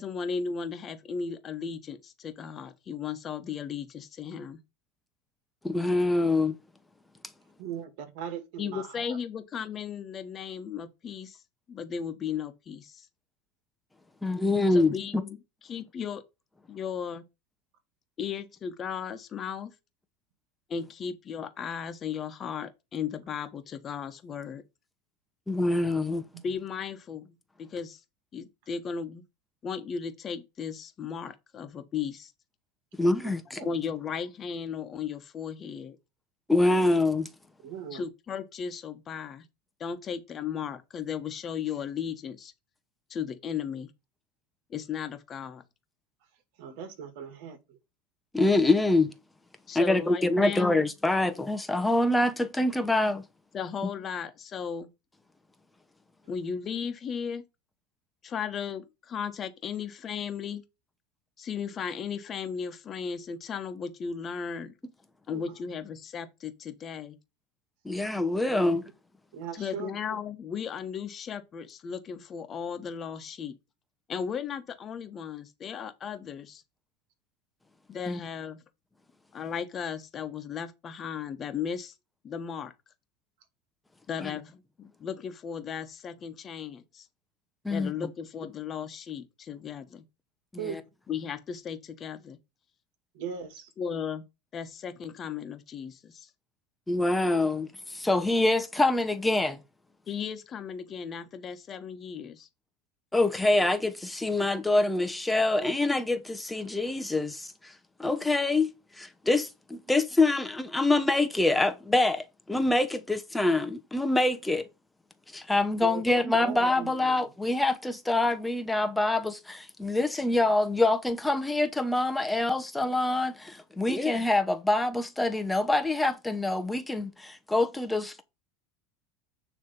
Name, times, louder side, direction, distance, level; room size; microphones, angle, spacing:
voice 1, 0.0-4.6 8.6-11.4 11.7-13.1 14.7-15.4 15.6-16.2 16.7-17.2 18.2-19.7 20.7-24.6 26.4-28.0 28.3-29.2 29.6-32.3 33.6-36.0 37.9-39.4 39.8-42.5 43.1-43.9 44.7-45.6 49.7-50.8 53.5-54.9 56.3-57.4 58.2-60.6 61.4-64.7 65.3-67.2 69.5-73.6 74.1-76.6 77.9-78.6 79.3-81.9 82.2-82.7 84.1-87.1 87.7-90.0 91.1-92.4 93.8-94.2 94.5-96.3 100.1-102.5, left 7 dB, 30° left, 1.3 m, -36 dB
voice 2, 5.6-6.5 14.2-15.2 25.5-26.2 33.0-33.6 36.5-37.3 48.3-49.1 49.7-53.2 67.8-68.8 78.1-78.2 84.2-84.3 87.6-87.9 90.6-90.8 96.9-99.6 103.1-107.7 108.0-114.6 115.3-128.2, left 2 dB, 5° left, 0.9 m, -25 dB
voice 3, 7.6-9.2 33.2-33.3 33.6-33.8 37.6-38.0 46.6-47.8 65.3-65.6 69.3-70.2 90.6-90.8 93.1-93.7 115.8-117.2, right 8 dB, 70° right, 2.2 m, -39 dB
9.6 x 3.4 x 5.5 m
supercardioid pair, 120°, 0 cm